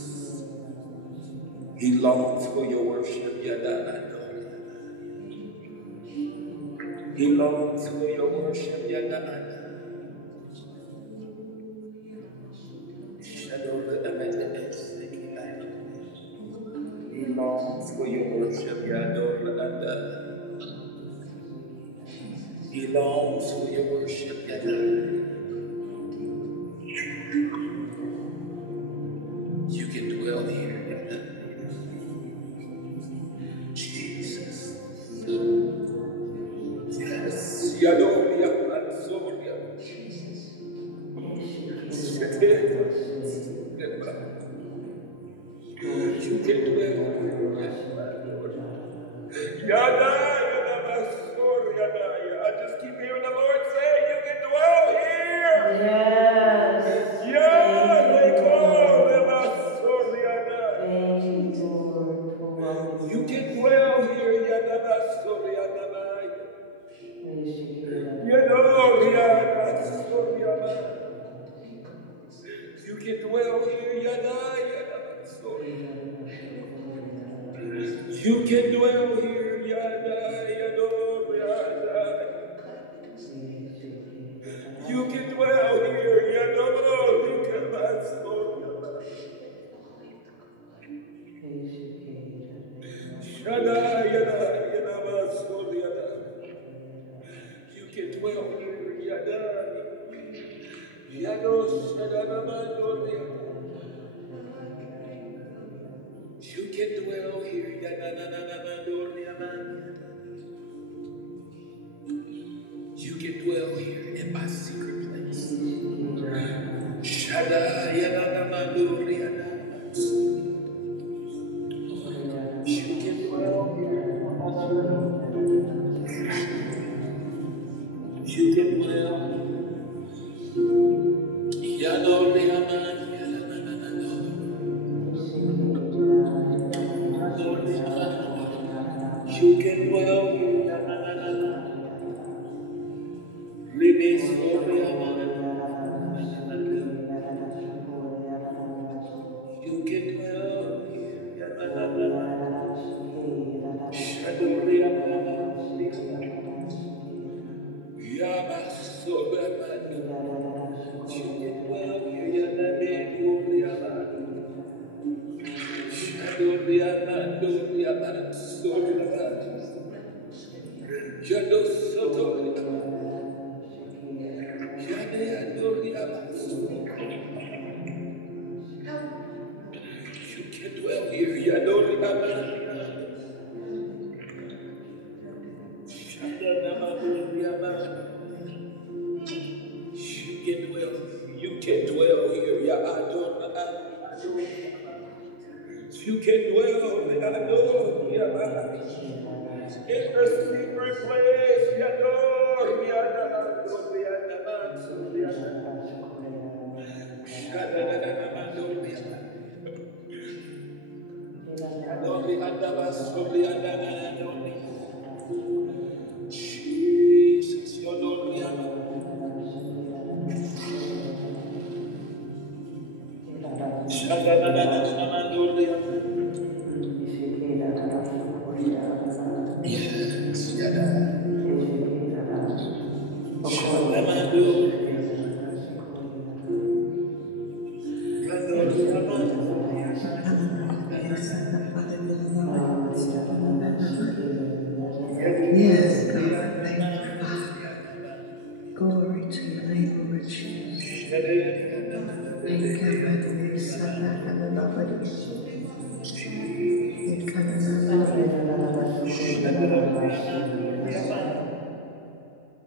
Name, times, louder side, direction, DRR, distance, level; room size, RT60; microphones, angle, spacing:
voice 1, 0.0-1.9 4.1-4.7 6.5-7.5 8.4-9.4 9.8-10.3 10.6-11.3 13.3-14.5 14.9-16.2 21.3-21.7 22.0-22.3 26.9-30.5 31.6-32.7 33.0-33.2 35.3-35.4 36.0-36.1 36.7-38.0 41.1-43.6 45.8-49.3 55.5-57.2 57.5-59.1 60.8-63.5 67.2-69.9 70.3-70.7 71.1-71.5 71.7-72.1 75.6-78.6 79.9-80.4 83.3-85.5 85.7-86.6 87.2-88.0 88.5-89.3 91.4-94.6 95.0-95.1 95.5-95.6 96.1-96.2 96.6-97.5 97.8-98.5 101.1-102.5 102.9-106.1 115.2-118.4 118.8-119.3 121.9-125.8 126.2-127.3 130.7-130.9 135.0-142.5 144.1-149.0 151.6-157.6 159.8-166.2 166.5-167.3 172.0-175.8 176.1-178.9 181.3-184.8 185.3-185.7 186.1-186.2 186.5-186.7 196.9-198.6 199.0-199.8 200.2-201.1 204.6-209.2 211.4-214.0 214.3-216.6 218.2-220.4 220.7-221.9 223.3-224.9 226.4-229.5 230.3-230.4 230.6-231.1 231.4-232.6 233.4-236.7 238.5-240.8 242.4-246.5 257.9-261.4, right 1 dB, 75° right, -8 dB, 2.8 m, -33 dB
voice 2, 1.8-2.3 2.6-3.0 3.4-3.8 6.2-6.3 7.2-7.6 8.2-8.5 8.9-9.1 13.6-14.5 17.3-17.6 18.0-18.5 18.8-20.0 22.8-23.3 23.6-24.0 24.5-25.2 26.9-27.0 27.3-27.5 29.4-29.6 30.0-30.4 33.8-33.9 35.3-35.7 37.1-37.2 37.6-38.8 39.1-39.2 42.4-42.6 45.8-47.5 48.0-48.1 49.4-51.0 51.4-52.1 52.4-52.5 53.0-54.0 54.4-55.6 56.9-59.5 59.8-60.7 63.1-65.0 65.3-66.2 67.9-69.7 70.1-70.7 73.3-74.6 77.7-77.9 78.2-80.3 80.6-81.7 81.9-82.1 84.9-87.2 87.7-87.9 88.3-88.4 93.5-94.5 94.9-95.2 95.5-95.8 98.2-98.3 99.0-99.6 101.2-101.6 102.1-102.9 107.1-107.2 107.8-107.9 108.9-109.0 113.4-113.6 114.2-114.3 115.6-115.7 116.3-116.4 117.0-119.2 120.0-120.5 122.7-124.0 124.4-125.1 125.3-126.4 128.4-129.2 130.6-131.2 131.8-132.9 134.1-134.3 134.6-134.8 135.4-138.1 139.4-141.5 143.7-144.9 145.9-146.1 146.6-146.8 149.7-150.7 151.6-152.1 154.4-155.1 158.2-158.4 159.1-159.4 161.7-163.6 165.0-165.1 166.2-168.0 168.6-168.8 171.3-171.6 172.0-172.3 174.9-175.3 175.6-176.0 180.8-182.3 186.4-187.8 189.1-189.2 190.8-190.9 191.7-193.3 193.6-193.7 194.2-194.4 196.1-197.0 197.5-197.8 198.1-198.5 199.9-200.3 200.8-204.2 204.5-204.7 205.1-205.3 207.5-208.0 212.0-212.2 212.4-212.9 213.1-213.7 215.3-215.7 216.7-217.4 217.8-218.2 220.1-220.3 220.8-220.9 223.9-224.7 225.1-225.8 226.0-226.3 228.6-228.7 229.6-231.6 233.5-234.7 236.5-237.0 238.0-239.9 241.3-241.5 245.2-246.9 251.1-251.5 252.4-253.1 256.6-256.9 257.7-258.3 259.1-259.3 259.6-260.4 260.9-261.4, right 1 dB, 45° right, 3 dB, 1.1 m, -23 dB
voice 3, 5.2-7.1 7.4-7.6 10.4-13.7 16.4-19.3 20.4-20.5 21.2-21.3 22.0-22.8 24.5-25.1 25.8-26.6 30.3-31.3 33.4-33.7 34.1-37.3 38.4-38.5 39.8-41.1 42.7-42.9 43.3-45.0 45.6-45.7 47.4-48.2 49.3-50.1 53.7-53.8 61.3-61.7 66.9-67.1 70.3-70.4 70.7-70.8 71.2-73.0 75.5-77.3 77.7-78.0 78.4-78.5 81.2-82.1 82.6-84.2 88.4-88.7 89.0-91.0 93.1-93.6 94.9-95.4 98.0-98.8 99.1-99.5 99.9-100.6 103.7-106.5 111.5-111.7 125.5-125.8 127.7-128.8 136.7-137.1 148.7-149.6 150.4-150.5 151.0-151.3 155.9-156.0 156.7-156.8 161.1-161.3 165.7-166.1 168.7-170.9 172.0-172.2 172.7-173.9 174.2-174.5 175.4-175.8 176.3-178.2 178.8-180.4 182.3-182.7 182.9-184.0 184.3-187.2 187.6-188.4 189.1-189.4 190.8-191.2 193.7-195.7 198.4-201.1 202.6-202.7 203.2-203.9 205.1-205.5 210.3-210.5 211.1-211.2 211.6-211.7 214.1-214.3 214.7-214.9 223.3-223.8 228.7-229.1 229.3-230.1 233.6-233.8 235.0-235.7 236.0-236.1 237.8-238.8 240.2-240.3 241.2-241.3 241.7-241.9 244.8-245.9 246.4-246.6 246.8-247.3 249.1-251.3 251.6-252.9 254.1-257.6 259.8-259.9 260.3-260.4 260.8-261.4, right 1 dB, 20° right, -5 dB, 2.0 m, -44 dB
voice 4, 240.2-241.4 241.7-242.7 243.3-244.4 245.5-245.9 246.1-246.9 247.2-247.8 248.8-250.8 252.5-255.1 257.1-258.2 259.3-259.8 260.8-260.9, left 3 dB, 65° left, 2 dB, 1.1 m, -26 dB
15.5 x 11.0 x 3.2 m, 3.0 s
omnidirectional pair, 1.7 m